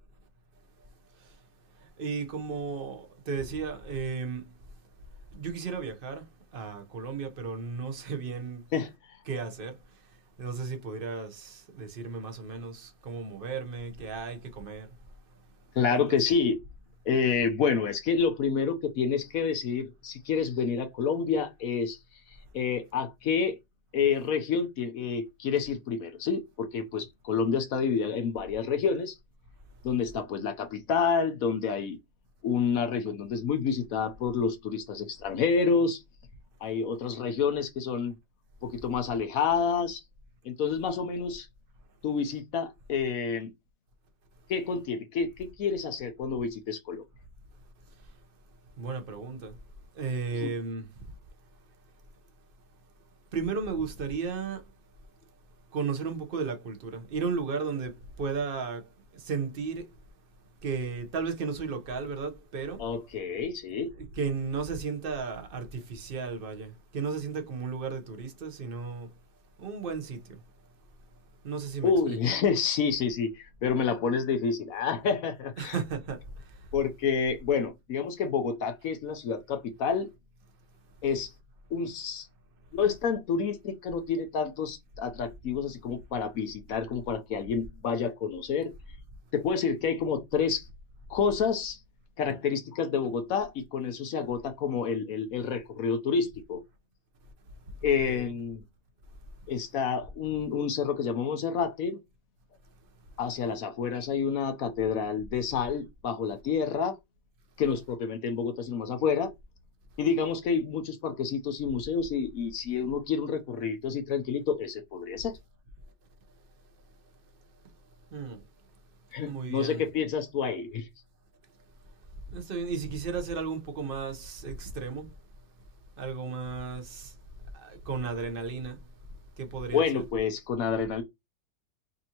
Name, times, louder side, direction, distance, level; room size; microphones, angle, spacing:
voice 1, 1.8-4.5 5.3-6.3 6.5-8.6 9.3-9.8 10.4-14.9 15.8-16.0 48.8-49.6 49.9-50.9 53.3-54.6 55.7-59.9 60.6-62.8 63.9-69.1 69.6-70.4 71.4-72.2 75.6-76.6 98.1-98.3 118.1-118.4 119.3-119.8 122.3-125.1 126.0-127.1 127.5-128.8 129.4-130.0, right 5 dB, 45° right, 0.7 m, -34 dB
voice 2, 15.8-16.6 17.1-22.0 22.5-23.6 23.9-29.1 29.8-32.0 32.4-36.0 36.6-38.1 38.6-40.0 40.4-41.5 42.0-43.5 44.5-47.0 50.4-50.5 62.8-63.9 71.8-75.8 76.7-80.1 81.0-81.3 81.7-82.3 82.7-88.7 89.3-90.7 91.1-91.8 92.2-96.6 97.8-98.6 99.5-102.0 103.2-107.0 107.6-109.3 110.0-115.3 119.1-120.9 129.7-131.0, left 6 dB, 65° left, 0.9 m, -28 dB
5.3 x 2.7 x 2.8 m
omnidirectional pair, 2.0 m